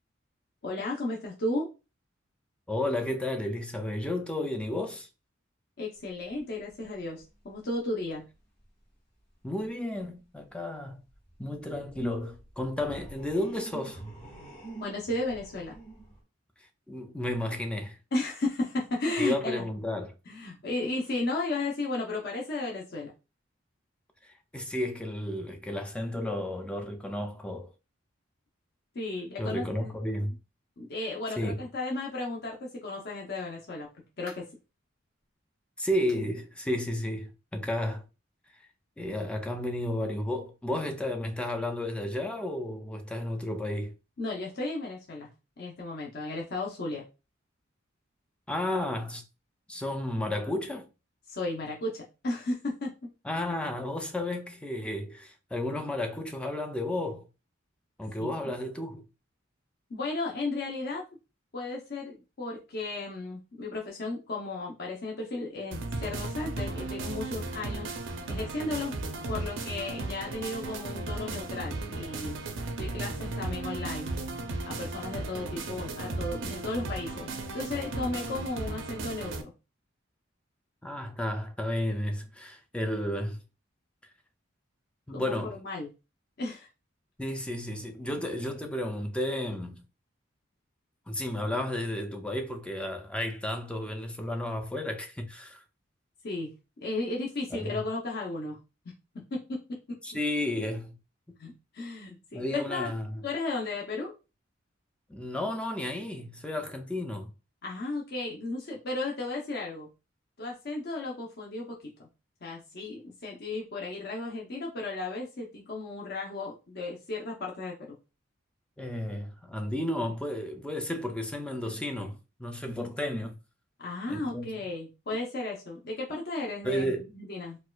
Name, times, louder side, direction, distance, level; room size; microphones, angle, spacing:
voice 1, 0.6-1.7 5.8-8.2 14.8-15.8 18.1-19.7 20.3-23.1 28.9-29.9 30.8-34.5 44.2-45.3 45.6-47.0 51.3-52.9 58.2-58.5 59.9-61.0 61.5-67.9 68.3-68.9 69.3-72.4 72.8-74.1 74.7-79.5 85.1-85.9 86.4-86.7 96.2-96.5 96.8-98.6 98.9-99.6 101.4-102.9 103.2-104.1 107.6-109.9 110.4-112.1 112.4-118.0 123.8-127.6, left 2 dB, 55° left, 0.6 m, -34 dB
voice 2, 2.7-5.1 9.4-11.0 11.4-14.0 16.9-18.0 19.2-20.1 24.5-27.7 29.4-30.4 31.4-31.6 35.8-38.0 39.0-43.9 48.5-49.2 49.7-50.9 53.2-57.2 58.0-59.0 80.8-83.4 85.1-85.6 87.2-89.8 91.1-95.6 97.5-97.8 100.0-100.9 101.3-101.4 102.3-103.2 105.1-107.3 118.8-123.4 124.1-124.5 126.6-127.0, left 1 dB, 5° left, 0.3 m, -32 dB
sound 1, 6.0-6.8 7.2-7.3 11.2-16.2, right 2 dB, 30° left, 1.3 m, -47 dB
sound 2, 34.3-34.7 35.2-35.3 36.1-36.4 36.7-36.8 37.3-37.4 38.5-38.6, left 2 dB, 75° left, 1.6 m, -52 dB
Spherical Amberpikes, 65.7-79.4, right 2 dB, 70° right, 0.5 m, -35 dB
4.2 x 2.3 x 2.2 m
head